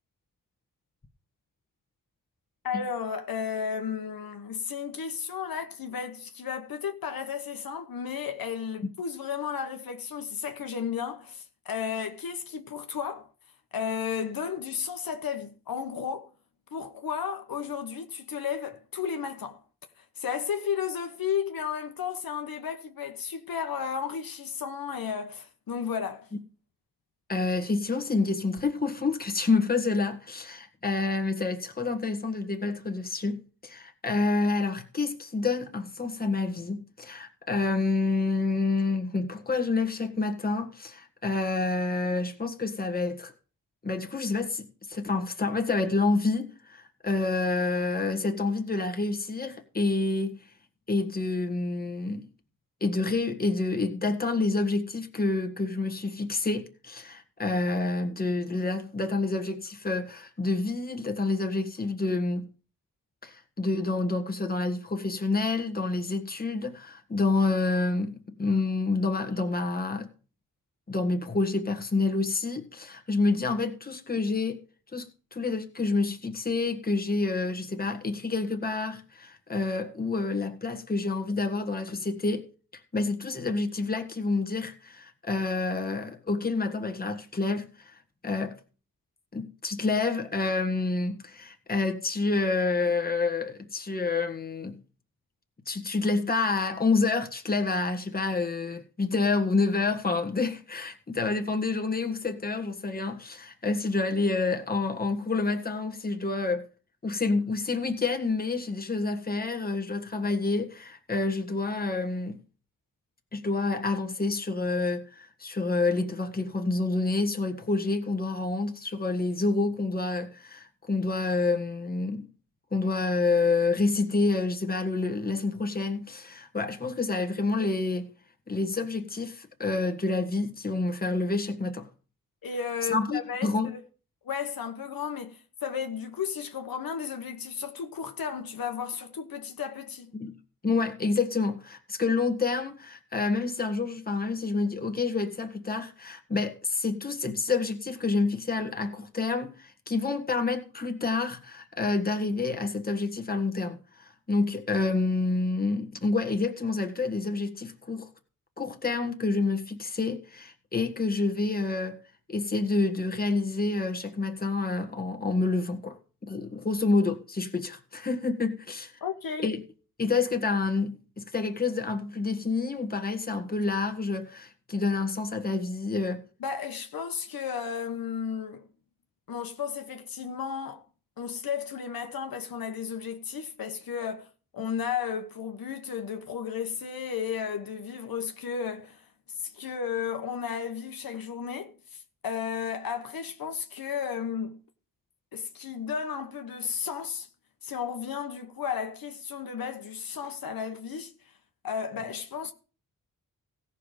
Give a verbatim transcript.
Alors, euh, c'est une question là qui va être, qui va peut-être paraître assez simple, mais elle pousse vraiment la réflexion et c'est ça que j'aime bien. Euh, qu'est-ce qui pour toi euh, donne du sens à ta vie? En gros, pourquoi aujourd'hui tu te lèves tous les matins? C'est assez philosophique, mais en même temps c'est un débat qui peut être super euh, enrichissant et euh, donc voilà. Euh, effectivement, c'est une question très profonde que tu me poses là. Euh, mais ça va être trop intéressant de débattre dessus. Euh, alors, qu'est-ce qui donne un sens à ma vie? Euh, donc pourquoi je me lève chaque matin? Euh, je pense que ça va être... Bah, du coup, je sais pas si... c'est- Enfin, ça- en fait, ça va être l'envie, euh, cette envie de la réussir et, et de, et de, ré- et de, et d'atteindre les objectifs que, que je me suis fixés, euh, de, de- d'atteindre les objectifs euh, de vie, d'atteindre les objectifs de, de, dans, dans- que ce soit dans la vie professionnelle, dans les études, dans, euh, mm, dans ma, dans ma, dans mes projets personnels aussi. Je me dis en fait tout ce que j'ai, tout ce- tous les objectifs que je me suis fixés, que j'ai, euh, je sais pas, écrit quelque part, euh, ou euh, la place que j'ai envie d'avoir dans la société, bah, c'est tous ces objectifs-là qui vont me dire, euh, ok, le matin, bah, Clara, tu te lèves. euh, Tu te lèves, euh, euh, tu, euh, tu, euh, tu, tu te lèves pas à onze heures, tu te lèves à, je sais pas, euh, huit heures ou neuf heures, enfin, ça va dépendre des journées, ou sept heures, j'en sais rien. Euh, si je dois aller euh, en, en cours le matin, ou si je dois, euh, ou c'est, le- ou c'est le week-end, mais j'ai des choses à faire, euh, je dois travailler, euh, je dois, euh, je dois avancer sur, euh, sur euh, les devoirs que les profs nous ont donnés, sur les projets qu'on doit rendre, sur euh, les oraux qu'on doit, qu'on doit, euh, qu'on doit euh, réciter, euh, je sais pas, le- le- la semaine prochaine. Voilà, je pense que ça va être vraiment les, les objectifs euh, de la vie qui vont me faire lever chaque matin. Et C'est euh, un ça peu va être, grand. ouais, c'est un peu grand, mais ça va être du coup, si je comprends bien, des objectifs surtout court terme. Tu vas voir surtout petit à petit. Ouais, exactement. Parce que long terme, euh, même si un jour, je- enfin, même si je me dis, ok, je vais être ça plus tard, ben, c'est tous ces petits objectifs que je vais me fixer à, à court terme qui vont me permettre plus tard euh, d'arriver à cet objectif à long terme. Donc, euh, donc ouais, exactement. Ça va plutôt être des objectifs court, court terme que je vais me fixer et que je vais euh, essayer de, de réaliser euh, chaque matin euh, en, en me levant, quoi. Gros- Grosso modo, si je peux dire. Ok. Et, et toi, est-ce que tu as un, est-ce que tu quelque chose d'un peu plus défini ou pareil, c'est un peu large, qui donne un sens à ta vie? euh Bah, je pense que, euh, bon, je pense effectivement, on se lève tous les matins parce qu'on a des objectifs, parce que euh, on a euh, pour but de progresser et euh, de vivre ce que, ce que euh, on a à vivre chaque journée. Euh, après, je pense que euh, ce qui donne un peu de sens, si on revient du coup à la question de base du sens à la vie, euh, bah, je pense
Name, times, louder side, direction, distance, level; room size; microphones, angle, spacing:
voice 1, 2.6-13.3 13.7-16.3 16.7-19.6 20.0-26.3 132.4-133.8 134.2-140.1 169.0-169.5 176.4-178.6 179.3-180.8 181.2-184.3 184.5-189.1 189.3-194.6 195.3-197.3 197.6-201.1 201.6-202.5, left 7 dB, 80° left, 1.1 m, -33 dB
voice 2, 27.3-43.3 43.8-50.4 50.9-52.2 52.8-62.5 63.2-70.1 70.9-74.6 74.9-82.4 82.9-88.6 89.3-94.8 95.7-106.6 107.0-112.4 113.3-122.3 122.7-128.1 128.5-131.9 132.9-133.7 140.1-140.4 140.6-158.1 158.6-162.0 162.3-168.9 169.4-169.6 170.0-176.2, left 3 dB, 25° left, 1.5 m, -28 dB
16.5 x 5.8 x 4.9 m
wide cardioid pair, 125°, 35 cm